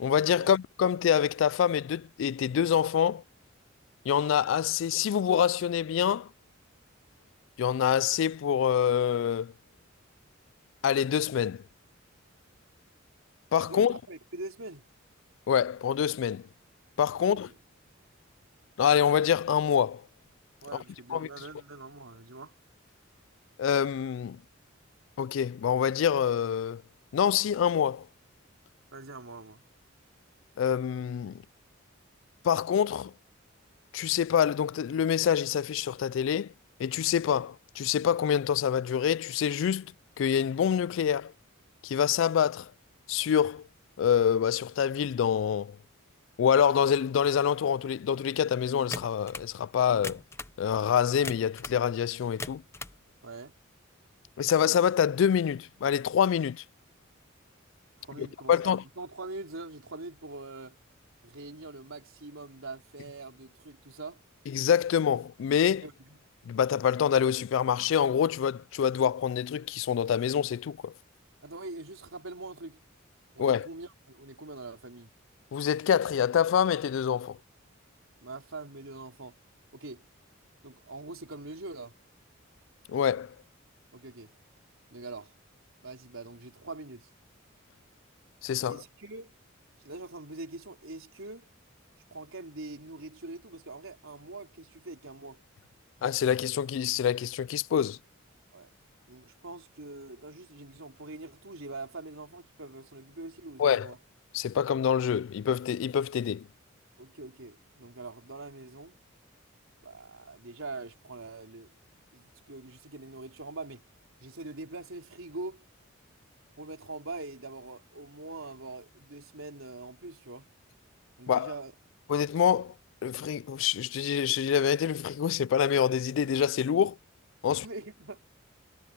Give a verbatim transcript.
On va dire comme, comme tu es avec ta femme et, deux, et tes deux enfants, il y en a assez. Si vous vous rationnez bien, il y en a assez pour euh, aller deux semaines. Par Deux contre, semaines, que deux semaines. ouais, pour deux semaines. Par contre, allez, on va dire un mois. En Ouais, fait, j'ai ok, pas bon, envie que ce même, soit- même un mois, euh, dis-moi. Euh, ok, bah on va dire. euh, Non, si, un mois. Vas-y, un mois, un mois. Euh, Par contre, tu sais pas. Donc, t- le message, il s'affiche sur ta télé et tu sais pas. Tu sais pas combien de temps ça va durer. Tu sais juste qu'il y a une bombe nucléaire qui va s'abattre sur, euh, bah, sur ta ville dans. Ou alors dans, el- dans les alentours, en tous les, dans tous les cas, ta maison, elle sera, elle sera pas euh, euh, rasée, mais il y a toutes les radiations et tout. Ouais. Et ça va, ça va, t'as deux minutes. Allez, trois minutes. Trois minutes, T'as pas comment le ça? temps. Dans trois minutes, c'est-à-dire que j'ai trois minutes pour euh, réunir le maximum d'affaires, de trucs, tout ça. Exactement. Mais Ok. bah, t'as pas le temps d'aller au supermarché. En gros, tu vas, tu vas devoir prendre des trucs qui sont dans ta maison, c'est tout, quoi. Attends, oui, et juste rappelle-moi un truc. On est Ouais. combien? On est combien dans la famille? Vous êtes quatre, il y a ta femme et tes deux enfants. Ma femme, mes deux enfants. Ok. Donc, en gros, c'est comme le jeu, là. Ouais. Ok, ok. Donc, alors. Vas-y, bah, donc j'ai trois minutes. C'est ça. Est-ce que. Là, je suis en train de me poser la question. Est-ce que je prends quand même des nourritures et tout? Parce qu'en vrai, un mois, qu'est-ce que tu fais avec un mois? Ah, c'est la question qui, c'est la question qui se pose. Ouais. Donc, je pense que. Attends, juste, j'ai une question. Pour réunir tout, j'ai ma femme et les enfants qui peuvent s'en occuper aussi, ou c'est Ouais. comment? C'est pas comme dans le jeu. Ils peuvent t'a- ils peuvent t'aider. Ok, ok. Donc, alors, dans la maison, bah, déjà, je prends la, le. Parce que je sais qu'il y a des nourritures en bas, mais j'essaie de déplacer le frigo pour le mettre en bas et d'avoir euh, au moins avoir deux semaines euh, en plus, tu vois. Donc, déjà. Bah, honnêtement, le frigo, je je te dis, je te dis la vérité, le frigo, c'est pas la meilleure des idées. Déjà, c'est lourd. Ensuite,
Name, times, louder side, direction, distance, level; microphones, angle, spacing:
voice 1, 0.0-3.2 4.1-6.3 7.6-9.5 10.8-11.6 13.5-14.0 15.5-16.5 17.0-17.5 18.8-20.0 21.1-21.3 23.6-24.4 25.2-26.8 27.1-28.1 30.6-31.4 32.4-33.1 33.9-36.5 36.8-39.9 40.2-41.3 41.8-42.7 43.1-43.6 44.0-45.8 46.4-50.2 50.6-52.6 54.4-56.6 58.2-58.8 64.5-65.8 66.5-70.9 73.4-73.7 75.5-77.4 82.9-83.3 88.4-88.8 96.0-98.0 103.6-103.9 104.3-106.5 121.3-121.5 122.1-122.7 123.0-127.0 127.4-127.6, left 8 dB, 65° left, 0.3 m, -26 dB
voice 2, 13.6-14.8 17.2-17.5 20.6-22.5 28.9-29.6 53.2-53.6 58.0-60.8 61.2-64.2 65.7-66.2 71.4-72.8 73.3-75.1 78.2-79.4 79.7-80.0 80.6-82.0 83.9-84.3 84.9-85.3 85.8-87.1 88.7-89.3 89.8-91.5 92.1-95.4 98.5-98.7 99.1-104.0 107.0-109.0 109.8-111.7 112.1-113.8 114.2-115.6 116.6-120.5 121.2-121.7 127.5-128.2, right 2 dB, 80° right, 3.8 m, -43 dB
Stapler Sound, 48.9-49.5 49.9-50.6 51.2-51.8 52.2-53.0, left 3 dB, 15° left, 0.8 m, -39 dB
head